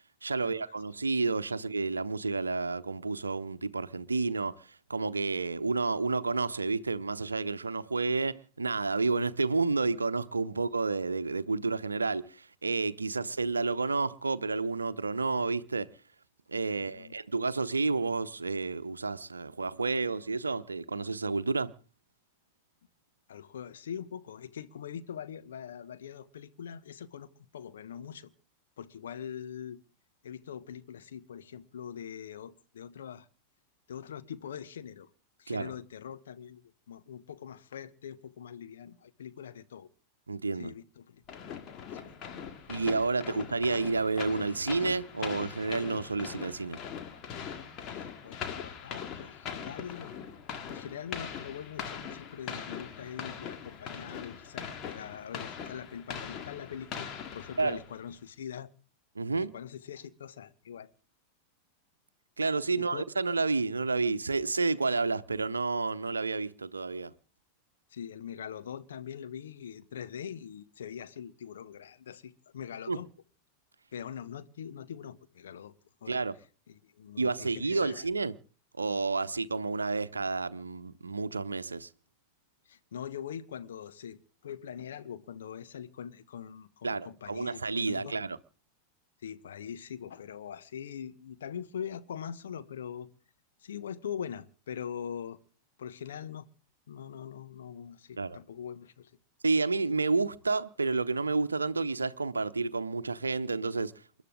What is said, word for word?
ya lo había conocido, ya sé que la música la compuso un tipo argentino, como que uno, uno conoce, ¿viste? Más allá de que yo no juegue, nada, vivo en este mundo y conozco un poco de, de- de cultura general. Eh, quizás Zelda lo conozco, pero algún otro no, ¿viste? Eh, en tu caso sí, vos eh, usás, eh, jugás juegos y eso, ¿te conoces esa cultura? Al juego, sí, un poco. Es que como he visto varia- va- variadas películas, eso conozco un poco, pero no mucho. Porque igual he visto películas así, por ejemplo, de, o- de otros de otros tipos de género. Género de Claro, terror también, mo- un poco más fuerte, un poco más liviano. Hay películas de todo. Sí, he entiendo. visto películas de todo. Sí. ¿Y ahora te gustaría ir a ver alguna al cine o en general no sueles ir al cine? En general, en general no, no voy mucho, siempre me gusta ir con acompañado, quizás para ver- buscar la, pel- para comentar la película. Por ejemplo, El Claro. Escuadrón Suicida. El Ujú. Escuadrón Suicida es chistosa, igual. Claro, sí, ¿Y no, esa tú? no la vi, no la vi. Sé, sé de cuál hablas, pero no, no la había visto todavía. Sí, el Megalodón también lo vi en tres D y se veía así el tiburón grande, así. Megalodón, po. Pero no, no, ti- no tiburón, pues Megalodón, po. No, eh, Claro. ¿Iba en gen- seguido esa- al cine? ¿O así como una vez cada mm, muchos meses? no, yo voy cuando se puede planear algo, cuando es salir con, con, con Claro, como una compañeros, con salida, amigos. claro. Sí, pues ahí sí, pues, pero así, y también fue Aquaman solo, pero sí, igual estuvo buena, pero por el general no, no, no, no, no, así, Claro. tampoco voy mucho así. Sí, a mí me gusta, pero lo que no me gusta tanto quizás es compartir con mucha gente, entonces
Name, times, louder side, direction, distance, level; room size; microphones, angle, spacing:
voice 1, 0.2-15.9 16.5-21.7 35.5-35.7 40.3-40.7 42.7-46.8 57.6-57.8 59.2-59.5 62.4-67.1 72.9-73.0 76.1-76.3 77.2-78.3 78.8-81.9 86.8-88.4 98.2-98.4 99.4-103.9, right 3 dB, 75° right, 0.7 m, -30 dB
voice 2, 16.8-17.2 23.3-28.3 28.8-29.8 30.2-33.3 33.9-35.1 35.4-39.9 40.6-41.2 41.9-42.1 43.2-43.4 47.8-50.1 50.7-58.7 59.3-60.9 62.7-63.0 67.9-73.1 73.9-75.7 76.0-76.2 76.7-78.1 82.7-88.2 89.2-93.1 93.6-95.4 95.8-96.5 96.9-99.1, left 8 dB, 65° left, 1.1 m, -42 dB
sound 1, 41.3-58.0, left 7 dB, 35° left, 1.9 m, -41 dB
28.5 x 11.5 x 3.7 m
figure-of-eight pair, 90°, 0 cm